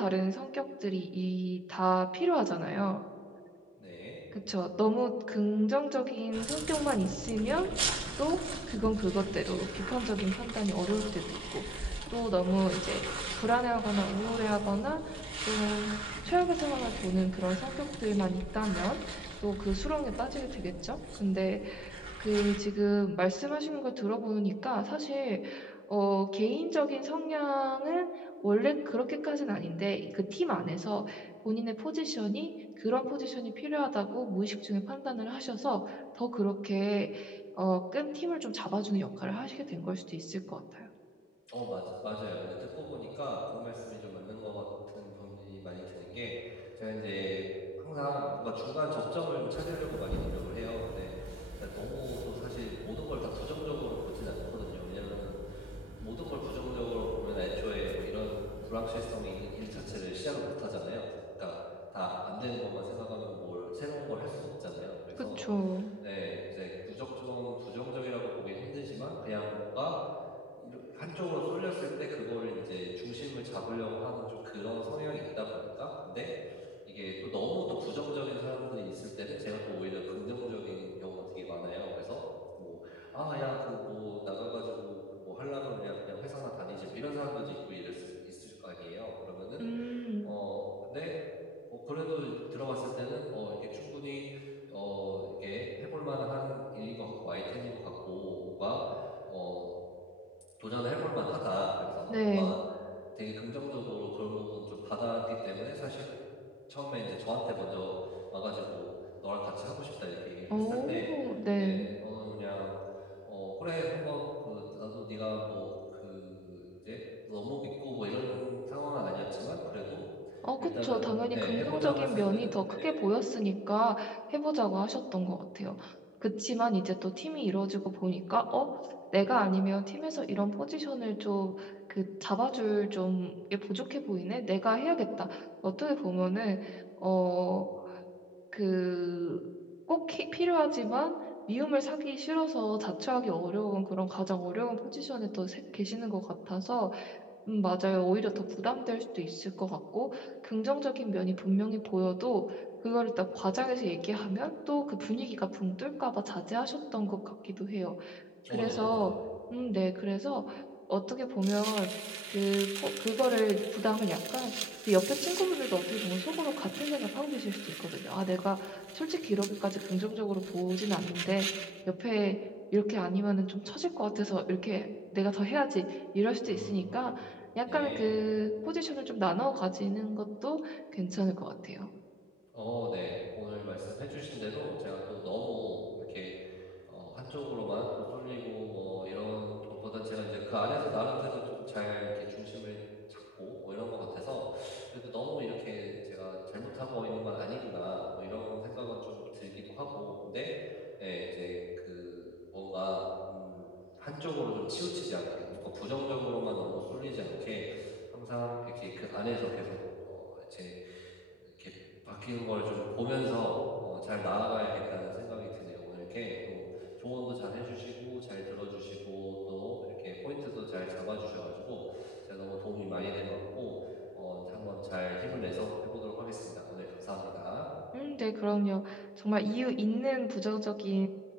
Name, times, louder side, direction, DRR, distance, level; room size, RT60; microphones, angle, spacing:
voice 1, 0.0-3.0 4.3-8.4 8.7-15.9 16.2-32.5 32.8-40.9 65.2-65.9 89.6-90.3 102.1-102.5 110.5-111.9 120.4-125.9 126.2-128.8 129.1-138.0 138.5-139.4 139.9-141.2 141.5-147.2 147.5-158.2 158.5-159.1 159.5-160.6 160.9-172.4 172.7-174.9 175.1-181.9 227.9-231.1, right 1 dB, 5° right, 2 dB, 0.9 m, -32 dB
voice 2, 3.8-4.2 41.5-44.6 44.9-47.5 47.8-55.7 56.0-61.1 61.4-70.3 70.6-82.2 82.6-91.2 91.7-99.7 100.6-102.8 103.1-106.1 106.7-117.0 117.3-123.1 158.4-159.0 176.5-177.2 177.6-178.0 182.5-192.8 193.1-203.7 204.0-209.8 210.0-211.7 212.0-227.7, equal, 30° left, -8 dB, 4.5 m, -38 dB
sound 1, 6.3-22.6, right 3 dB, 30° right, 1.4 m, -40 dB
sound 2, 49.5-60.0, right 1 dB, 65° right, 1.8 m, -44 dB
sound 3, 161.4-171.8, right 9 dB, 85° right, 0.8 m, -42 dB
23.5 x 18.5 x 2.9 m, 2.6 s
head